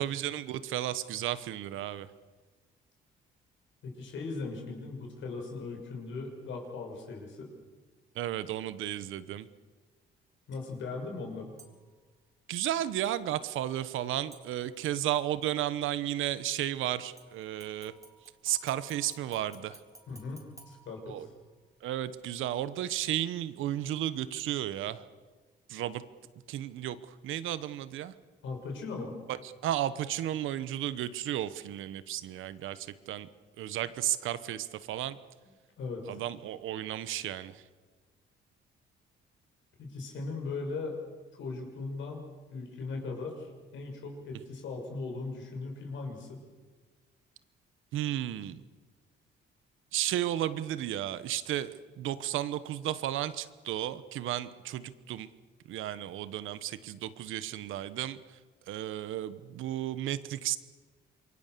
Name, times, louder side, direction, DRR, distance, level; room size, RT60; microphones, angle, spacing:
voice 1, 0.0-2.1 8.1-9.5 12.5-17.9 18.4-19.8 21.1-21.3 21.8-25.1 25.7-26.0 26.5-27.0 27.2-28.1 29.3-33.3 33.6-35.2 36.1-37.6 47.9-48.6 49.9-55.3 55.7-58.2 58.7-60.6, right 12 dB, 85° right, 14 dB, 1.1 m, -33 dB
voice 2, 3.8-7.5 10.5-11.5 20.1-21.3 28.4-29.1 35.4-36.2 39.8-41.0 41.4-42.2 42.5-46.4, left 3 dB, 70° left, 2 dB, 6.7 m, -39 dB
sound 1, 11.6-12.0 14.3-15.0 17.2-21.6 22.0-22.1, right 3 dB, 15° right, 4.6 m, -57 dB
27.0 x 22.5 x 6.9 m, 1.4 s
cardioid pair, 90°, 20 cm